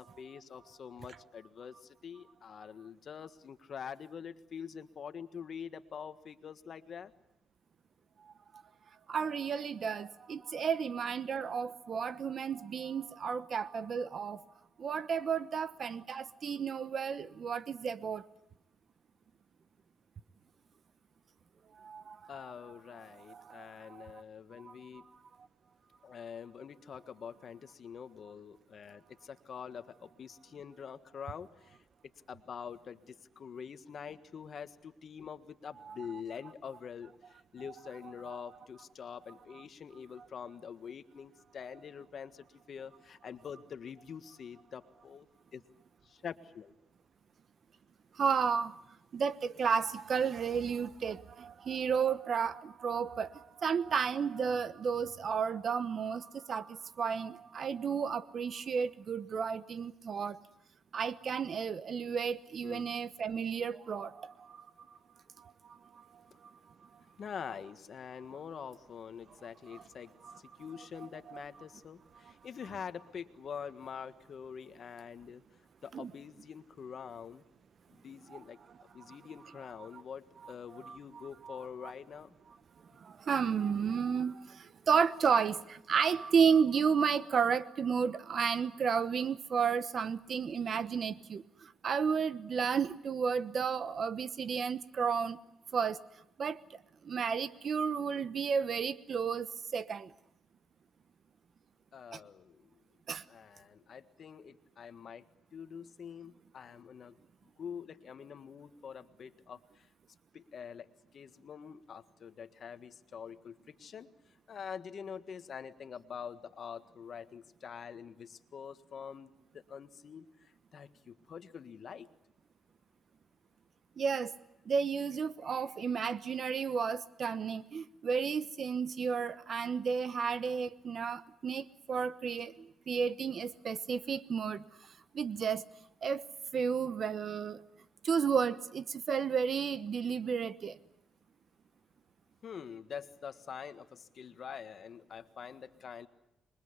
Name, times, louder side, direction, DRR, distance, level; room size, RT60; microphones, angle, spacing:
voice 1, 0.0-7.1 22.3-25.0 26.0-31.8 32.3-45.3 45.5-45.6 46.0-46.7 62.6-62.9 67.2-70.1 70.6-75.4 75.8-77.4 77.9-78.6 78.9-82.3 101.9-102.7 103.3-105.3 105.5-107.1 107.6-109.9 110.3-110.9 111.1-114.1 114.5-120.3 120.7-122.1 125.5-125.7 142.4-146.1, left 7 dB, 55° left, 10 dB, 1.6 m, -46 dB
voice 2, 9.1-14.4 14.8-18.3 21.8-22.3 23.3-24.2 24.6-24.7 35.9-36.0 38.2-38.4 48.2-48.7 49.1-60.4 60.9-64.6 65.4-66.0 69.7-69.8 70.2-70.4 70.7-70.8 71.3-71.4 75.9-76.1 78.3-78.4 79.1-79.2 79.9-80.0 80.4-80.5 80.8-81.9 83.0-95.4 95.7-96.0 96.4-96.6 97.0-100.1 102.1-102.2 103.1-103.2 124.0-124.3 124.7-134.6 135.1-135.6 136.0-136.2 136.5-137.6 138.0-140.7, right 6 dB, 50° right, 15 dB, 1.1 m, -32 dB
26.5 x 22.5 x 8.1 m, 0.87 s
cardioid pair, 90°, 0 cm